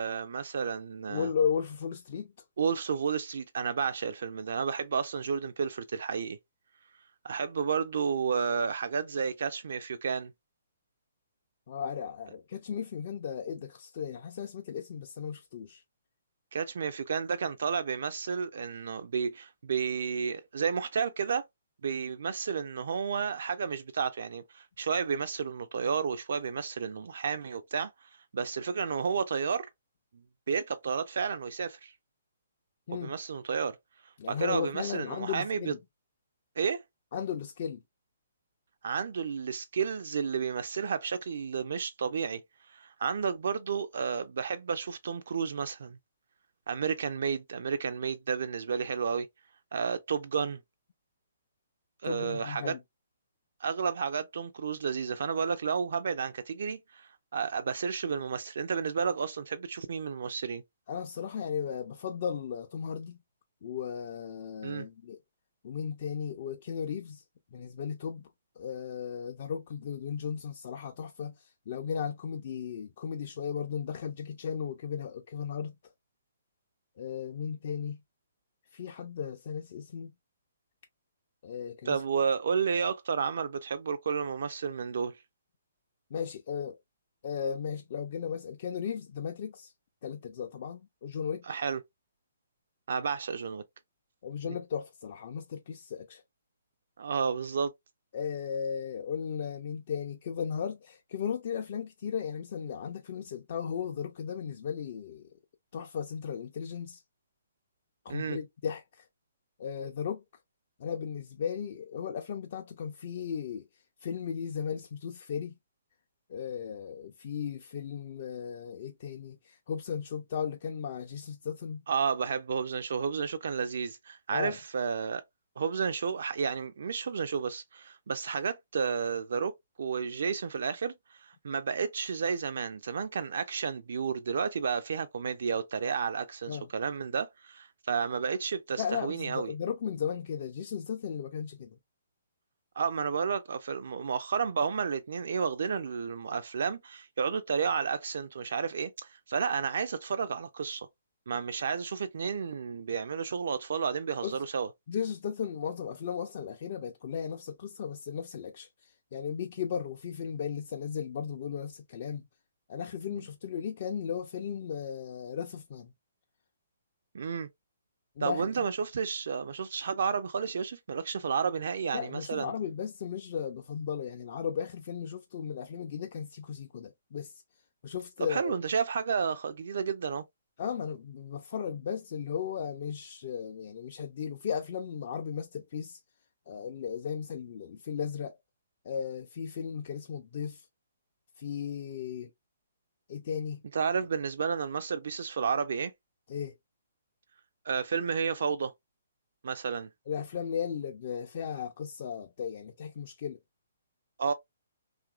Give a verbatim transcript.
مثلا وولف فول ستريت. وولفز اوف وول ستريت انا بعشق الفيلم ده. انا بحب اصلا جوردن بيلفورت الحقيقي. احب برضو آه، حاجات زي كاتش مي اف يو كان. اه كاتش مي في مكان ده، ايه ده قصته؟ يعني حاسس انا سمعت الاسم بس انا ما شفتوش. كاتش مي اف يو كان ده كان طالع بيمثل انه بي بي زي محتال كده، بيمثل ان هو حاجة مش بتاعته يعني. شوية بيمثل انه طيار وشوية بيمثل انه محامي وبتاع. بس الفكرة انه هو طيار بيركب طيارات فعلا ويسافر. هو مم. بيمثل انه طيار. بعد يعني كده هو هو بيمثل فعلا انه عنده محامي بي... السكيل، ايه، عنده السكيل. عنده السكيلز اللي بيمثلها بشكل مش طبيعي. عندك برضو آه، بحب اشوف توم كروز مثلا. امريكان ميد امريكان ميد ده بالنسبه لي حلو قوي. توب جان. توب جان كان حلو. حاجات اغلب حاجات توم كروز لذيذه. فانا بقول لك لو هبعد عن كاتيجوري آه، بسيرش بالممثل. انت بالنسبه لك اصلا تحب تشوف مين من الممثلين؟ انا الصراحه يعني بفضل توم هاردي و امم ومين تاني، وكينو ريفز بالنسبه لي توب. ذا روك دوين جونسون الصراحه تحفه. لو جينا على الكوميدي، كوميدي شويه برضو ندخل جاكي تشان وكيفن كيفن هارت. آه مين تاني؟ في حد ناسي اسمه. آه كان طب اسمه وقول لي ايه اكتر عمل بتحبه لكل ممثل من دول؟ ماشي. آه آه ماشي، لو جينا مثلا كيانو ريفز ذا ماتريكس ثلاث اجزاء طبعا، وجون آه، ويك. حلو. انا بعشق جون ويك. وجون ويك تحفه الصراحه، ماستر بيس اكشن. اه بالظبط. آه قلنا مين تاني؟ كيفن هارت. كيفن هارت ليه افلام كتيره، يعني مثلا عندك فيلم بتاعه هو ذا روك ده بالنسبه لي تحفه. سنترال انتليجنس امم قنبله ضحك. ذا روك انا بالنسبه لي هو الافلام بتاعته كان في فيلم ليه زمان اسمه توث فيري. آه في فيلم آه ايه تاني؟ هوبسون شو بتاعه اللي كان مع جيسون ستاثام. اه بحب هوبزن شو. هوبزن شو كان لذيذ. اه عارف آه هوبزن شو ح- يعني مش هوبزن شو بس. بس حاجات ذا روك وجيسون في الاخر ما بقتش زي زمان. زمان كان اكشن بيور، دلوقتي بقى فيها كوميديا وتريقة على الاكسنس اه وكلام من ده. فما بقتش لا لا، بس بتستهويني قوي. ذا روك من زمان كده، جيسون ستاثام اللي ما كانش كده. اه ما انا بقولك في الم- مؤخرا بقى هما الاتنين ايه واخدين الافلام يقعدوا يتريقوا على الاكسنت ومش عارف ايه. فلا انا عايز اتفرج على قصة. ما مش عايز اشوف اتنين بيعملوا شغل اطفال وقاعدين بيهزروا بص، سوا. جيسون ستاثام معظم افلامه اصلا الاخيره بقت كلها نفس القصه بس نفس الاكشن. يعني بي كيبر، وفي فيلم باين لسه نازل برضه بيقولوا نفس الكلام. انا اخر فيلم شفت له ليه كان اللي هو فيلم راث اوف مان امم ده. طب وانت ما شفتش ما شفتش حاجة عربي خالص يا يوسف؟ مالكش في العربي نهائي لا، يعني بشوف مثلا؟ عربي بس مش بفضله. يعني العربي اخر فيلم شفته من الافلام الجديده كان سيكو سيكو ده بس. وشفت. طب حلو، انت شايف حاجة خ- جديدة جدا اهو. اه ما انا بتفرج بس اللي هو مش، يعني مش هديله في افلام عربي ماستر بيس. آه اللي زي مثلا الفيل الازرق. آه في فيلم كان اسمه الضيف. في ايه تاني؟ انت عارف بالنسبة لنا الماستر بيسز في العربي ايه؟ ايه آه فيلم هي فوضى مثلا. الافلام اللي هي اللي ب- فيها قصه بتاع، يعني بتحكي مشكله. اه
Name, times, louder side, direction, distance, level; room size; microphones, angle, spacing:
voice 1, 0.0-1.3 2.6-6.4 7.2-10.3 16.5-21.4 21.8-27.9 28.3-29.7 30.5-31.9 32.9-33.8 34.3-35.7 36.6-36.8 38.8-42.4 42.7-46.0 46.7-49.3 49.7-50.6 52.0-52.8 53.6-60.6 64.6-64.9 81.9-85.2 91.5-91.8 92.9-93.6 97.0-97.7 108.1-108.4 121.9-125.2 125.6-129.5 129.8-130.9 131.2-139.5 142.8-150.9 151.3-154.7 167.1-167.5 168.2-172.5 178.3-180.2 193.7-195.9 197.7-198.7 199.4-199.9 204.2-204.3, right 6 dB, 60° right, 0.3 m, -31 dB
voice 2, 1.1-2.3 11.7-15.8 32.9-33.1 34.2-35.8 37.1-37.8 52.0-52.8 60.9-63.2 63.6-65.2 65.6-67.2 67.5-68.3 68.6-75.7 77.0-78.0 78.7-80.1 81.4-82.0 86.1-86.8 87.2-89.7 90.0-91.4 94.2-96.2 98.1-105.3 105.7-107.0 108.0-109.1 109.6-110.2 110.8-113.7 114.0-115.5 116.3-121.8 124.3-124.6 136.5-136.7 138.8-141.8 154.2-154.4 154.9-162.2 162.7-165.9 168.2-168.5 171.9-177.4 177.8-178.6 180.6-186.0 186.5-188.4 188.8-190.7 191.4-192.3 193.1-193.6 196.3-196.5 200.1-203.4, left 7 dB, 45° left, 0.4 m, -35 dB
2.8 x 2.4 x 2.2 m
figure-of-eight pair, 130°, 0 cm